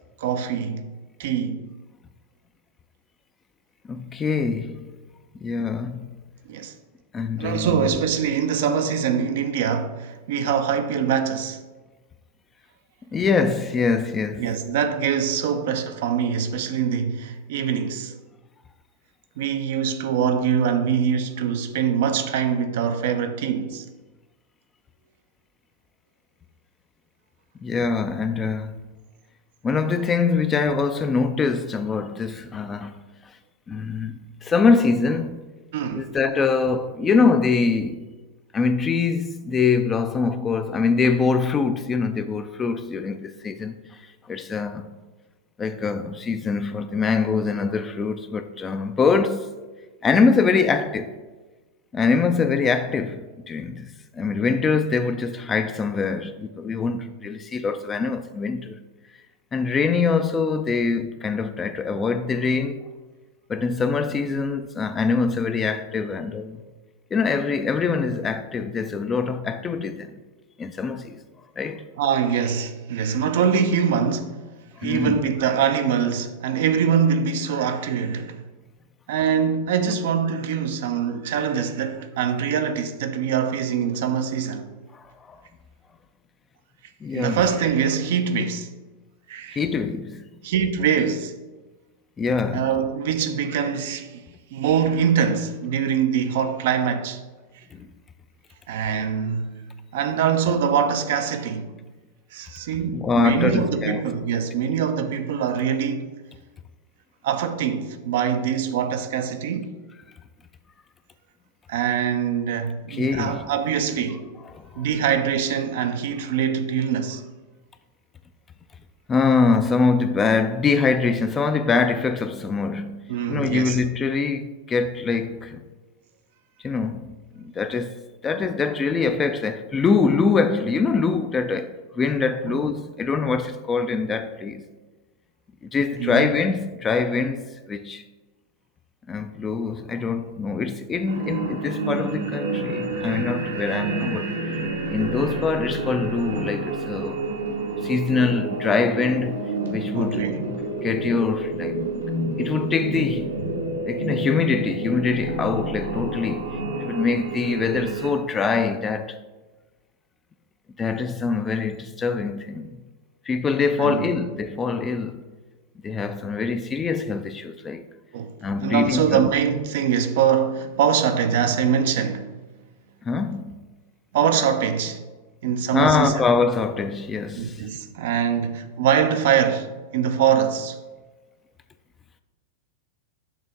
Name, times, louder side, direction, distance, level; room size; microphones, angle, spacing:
voice 1, 0.2-0.8 1.2-1.6 6.5-6.7 7.4-11.6 14.4-18.2 19.4-23.9 35.7-36.1 72.0-74.4 74.8-78.4 79.1-84.7 87.1-88.8 89.3-89.6 90.4-91.3 92.5-94.2 94.5-97.2 98.7-99.6 99.9-101.7 102.3-106.1 107.2-109.7 111.7-114.3 114.8-117.2 123.1-123.8 132.4-132.6 136.0-136.3 149.9-150.4 163.8-164.2 168.1-168.3 168.6-172.4 174.1-175.0 175.4-176.2 177.4-180.8, right 7 dB, 55° right, 0.4 m, -23 dB
voice 2, 3.9-5.1 5.3-6.2 7.1-7.9 13.1-14.6 27.6-28.9 29.6-33.0 33.7-35.4 35.9-38.1 38.5-43.8 44.3-44.9 45.6-49.5 50.0-51.1 51.9-58.8 59.5-62.8 63.5-66.6 67.1-70.2 70.6-71.2 71.6-71.8 74.8-75.2 84.9-85.4 87.0-87.4 89.5-90.2 92.2-92.7 97.7-97.9 102.9-104.1 112.9-113.4 114.5-114.9 119.1-125.6 126.6-134.6 135.6-138.0 139.1-144.3 144.9-147.2 147.5-149.4 149.7-150.3 150.8-151.8 152.4-153.3 153.8-159.2 160.8-162.8 163.3-165.2 165.8-167.8 168.4-169.3 173.0-173.6 175.7-177.7, left 4 dB, 20° left, 0.4 m, -24 dB
sound 1, 141.1-158.1, right 2 dB, 70° right, 1.0 m, -29 dB
6.4 x 3.4 x 5.1 m
figure-of-eight pair, 90°, 0 cm